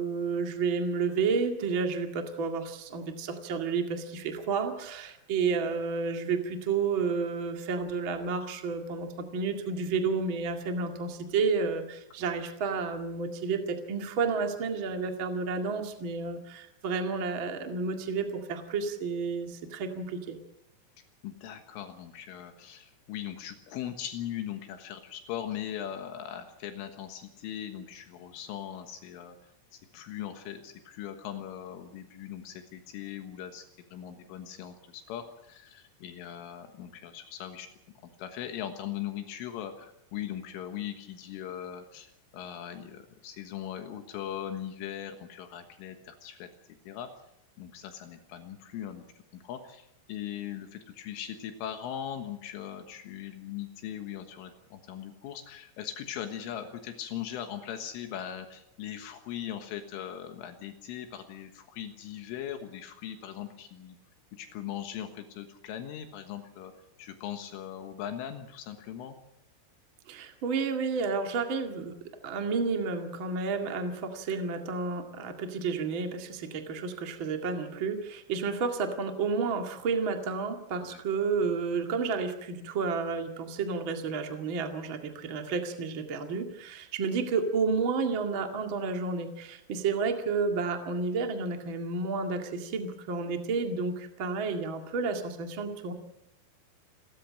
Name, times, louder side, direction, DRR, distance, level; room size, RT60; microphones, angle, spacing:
voice 1, 0.0-20.4 70.1-71.9 72.2-95.9, right 4 dB, 55° right, 4 dB, 1.3 m, -31 dB
voice 2, 21.2-33.7 33.9-37.7 38.0-46.5 46.9-47.1 47.6-49.0 49.3-64.0 64.3-66.7 67.0-69.2 80.9-81.0, left 10 dB, 75° left, 7 dB, 3.8 m, -40 dB
29.5 x 14.0 x 7.6 m, 0.81 s
omnidirectional pair, 5.9 m